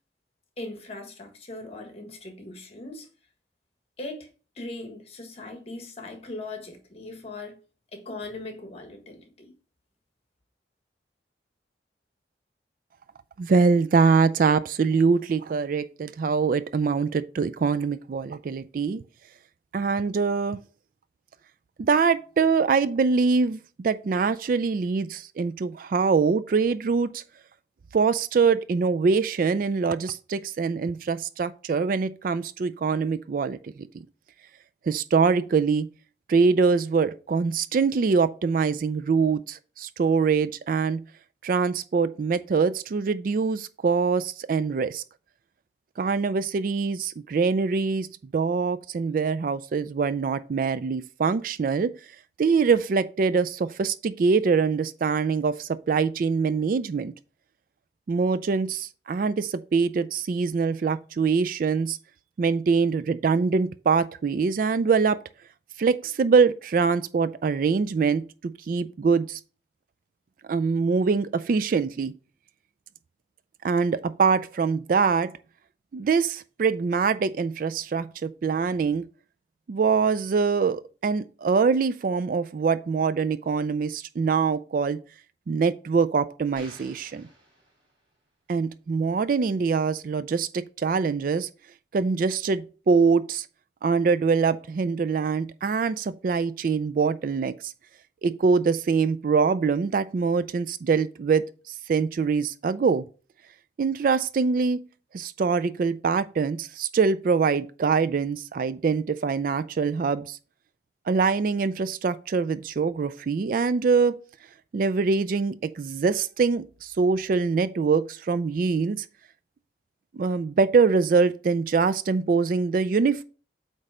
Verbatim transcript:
infrastructure or institutions, it trained societies psychologically for economic volatility. Well, that's absolutely correct. That how it amounted to economic volatility, and uh, that uh, I believe that naturally leads into how trade routes fostered innovation in logistics and infrastructure when it comes to economic volatility. Historically, traders were constantly optimizing routes, storage, and transport methods to reduce costs and risk. Carnivores, granaries, docks, and warehouses were not merely functional, they reflected a sophisticated understanding of supply chain management. Merchants anticipated seasonal fluctuations, maintained redundant pathways, and developed flexible transport arrangements to keep goods um, moving efficiently. And apart from that, this pragmatic infrastructure planning was uh, an early form of what modern economists now call network optimization. And modern India's logistic challenges, congested ports, underdeveloped hinterland, and supply chain bottlenecks echo the same problem that merchants dealt with centuries ago. Interestingly, historical patterns still provide guidance, identify natural hubs, aligning infrastructure with geography, and uh, leveraging existing social networks from yields uh, better result than just imposing the uniform.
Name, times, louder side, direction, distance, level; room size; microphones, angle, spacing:
voice 1, 0.6-3.1 4.0-4.3 4.6-7.6 7.9-9.5, left 2 dB, 35° left, 1.5 m, -39 dB
voice 2, 13.4-19.0 19.7-20.6 21.8-27.2 27.9-33.9 34.8-35.9 36.3-41.0 41.4-45.0 46.0-51.9 52.4-57.1 58.1-62.0 62.4-65.2 65.8-69.4 70.5-72.1 73.6-75.4 75.9-79.0 79.7-85.0 85.5-87.3 88.5-91.5 91.9-93.5 93.8-97.7 98.2-103.0 103.8-104.8 105.1-110.4 111.1-114.2 114.7-119.1 120.1-123.2, right 5 dB, 50° right, 0.3 m, -24 dB
sound 1, 86.6-88.3, right 1 dB, 30° right, 2.3 m, -52 dB
8.2 x 3.3 x 4.9 m
head